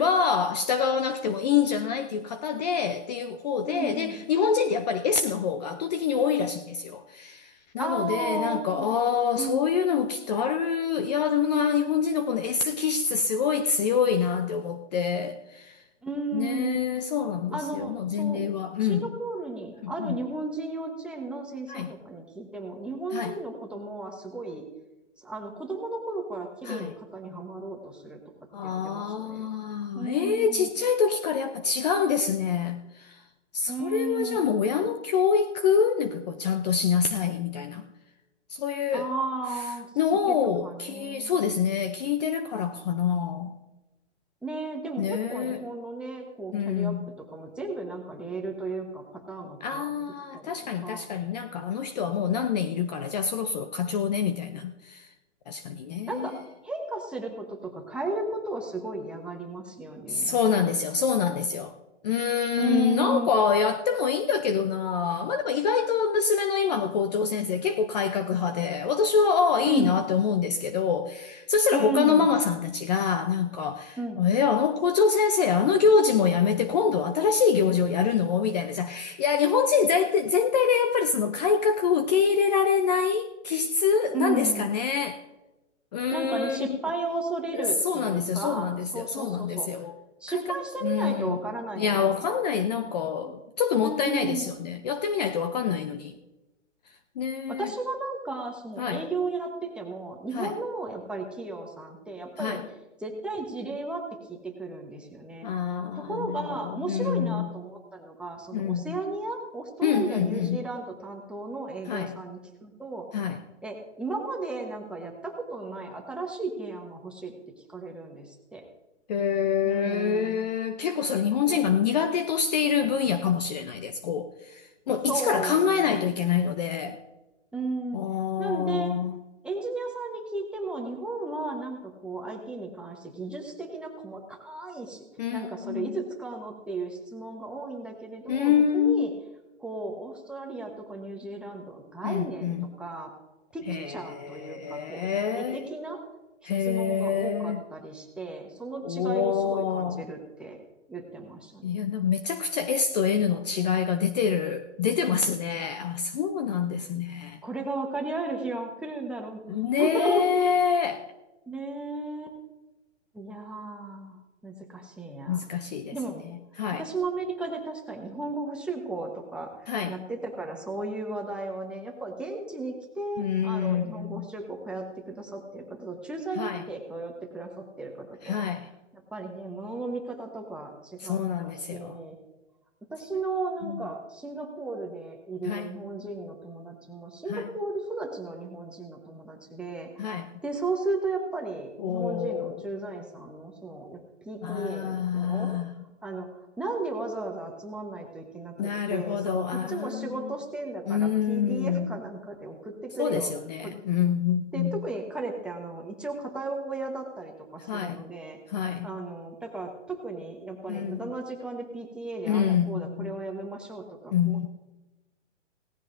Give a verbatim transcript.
は従わなくてもいいんじゃないっていう方でっていう方で、うん、で日本人ってやっぱり エス の方が圧倒的に多いらしいんですよ。なのでなんかああそういうのもきっとある。いやでもな日本人のこの エス 気質すごい強いなって思って、うん、ねそうなんですよ。もう前例はシンガポールにある日本人幼稚園の先生とかに聞いても、はい、日本人の子供はすごい、はい、あの子供の頃から綺麗に型にはまろうとするとかって言ってましたね。あえー、ちっちゃい時からやっぱ違うんですね。それはじゃあもう親の教育なんかこうちゃんとしなさいみたいなそういうのをき、そうですね聞いてるからかな。ねでも結構日本のねこうキャリアアップとかも全部なんかレールというかパターンがああ確かに確かになんかあの人はもう何年いるからじゃあそろそろ課長ねみたいな。確かにね。なんか変化することとか変えることをすごい嫌がりますよね。そうなんですよそうなんですよ。うーんなんかやってもいいんだけどな。まあでも意外と娘の今の校長先生結構改革派で私はああいいなって思うんですけど、うん、そしたら他のママさんたちがなんか、うん、えあの校長先生あの行事もやめて今度新しい行事をやるのみたいな。じゃいや日本人全体でやっぱりその改革を受け入れられない気質なんですかね。うん、なんかね失敗を恐れる。そうなんですよそうなんですよそうなんですよ。失敗してみないとわからない、うん。いやわかんないなんかちょっともったいないですよね。やってみないとわかんないのに。ね私はなんかその営業やってても、はい、日本のやっぱり企業さんってやっぱり、はい、絶対事例はって聞いてくるんですよね。ところが面白いなと思ったのが、うん、そのオセアニア、オーストラリア、ニュージーランド担当の営業さんに聞くと、はいはい、え今までなんかやったことのない新しい提案が欲しいって聞かれるんですって。へー、うん、結構それ日本人が苦手としている分野かもしれないです。こうもう一から考えないといけないので。うん、なのでエンジニアさんに聞いても日本はなんかこう アイティー に関して技術的な細かいし、うん、なんかそれいつ使うのっていう質問が多いんだけれども、うん、逆にこうオーストラリアとかニュージーランドは概念とか、うん、ピクチャーというか絵的な質問が多かったりしてその違いをすごい感じるって言ってましたね。いやでもめちゃくちゃ エス と エヌ の違いが出てる出てますね。あそうなんですね。これが分かり合える日は来るんだろうねえねえいや難しいな。難しいですね。でも、はい、私もアメリカで確かに日本語補習校とかやってたから、はい、そういう話題をねやっぱ現地に来てあの日本語補習校通ってくださっている方と駐在に来て通ってくださっている方と、はい、やっぱりね物の見方とか違う、ね、そうなんですよ。私のなんかシンガポールでいる日本人の友達もシンガポール育ちの日本人の友達で、はい、でそうするとやっぱり日本人の駐在員さんのその ピーティーエー のあのなんでわざわざ集まんないといけなくて、なるほどこっちも仕事してんだから ピーディーエフ かなんかで送ってくれる。そうですよね。うん、で特に彼ってあの一応片親だったりとかするので、はいはい、あのだから特にやっぱり無駄な時間で ピーティーエー でああだこうだこれをやめましょうとか、うん、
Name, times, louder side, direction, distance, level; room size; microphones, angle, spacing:
voice 1, 0.0-15.8 16.3-19.1 19.8-20.2 21.7-21.9 23.1-23.3 26.7-26.9 28.5-33.2 33.5-37.8 38.5-39.1 40.0-43.6 45.0-45.6 46.5-47.1 49.6-55.1 55.5-56.3 60.1-61.7 62.0-85.2 85.9-86.8 87.5-89.9 90.3-90.4 90.8-91.4 91.8-96.1 97.2-97.7 98.8-99.0 100.3-100.5 102.4-102.6 105.4-107.5 108.5-109.0 109.8-110.6 111.9-112.2 113.1-113.4 119.1-127.0 127.9-129.1 135.2-136.0 138.3-139.1 142.0-142.7 143.7-145.7 146.4-147.6 148.8-150.0 151.6-157.4 159.5-161.0 165.3-166.0 166.6-166.8 169.7-169.9 173.2-174.3 176.4-176.6 178.2-178.7 181.0-182.0 183.6-183.9 185.4-185.7 187.3-187.5 190.0-190.3 191.8-192.6 194.4-195.7 198.6-200.3 200.9-202.0 203.0-204.8 207.7-208.0 208.5-208.9 210.7-211.1 212.2-213.1 214.1-214.5, left 7 dB, 35° left, 0.6 m, -26 dB
voice 2, 3.6-4.2 7.8-8.9 9.4-9.6 16.0-16.8 17.5-18.5 18.8-24.6 25.2-28.2 28.6-29.5 29.9-30.7 33.7-34.4 38.9-39.9 40.3-41.3 44.4-47.0 47.3-49.9 50.3-50.5 50.8-51.1 56.1-60.4 62.6-63.3 69.7-70.0 71.7-72.3 74.0-74.2 84.1-84.7 86.1-89.7 90.2-92.3 93.2-93.3 93.8-94.5 97.5-102.6 103.0-104.0 104.3-105.5 105.9-113.1 113.6-117.3 117.7-118.6 119.6-120.4 121.5-121.6 125.1-125.9 127.5-128.0 128.4-129.0 129.4-135.1 135.3-139.1 139.6-143.1 143.5-145.0 145.3-146.0 146.4-150.6 150.9-151.8 156.7-156.9 157.4-160.5 161.5-162.4 163.1-164.2 164.4-165.5 165.9-166.2 166.8-169.6 169.9-178.3 178.9-181.2 181.4-182.2 182.9-190.1 190.4-195.5 196.0-203.3 203.6-203.7 204.5-208.4 208.8-214.5, right 3 dB, 5° right, 1.1 m, -34 dB
17.5 x 14.5 x 2.6 m
hypercardioid pair, 145°, 36 cm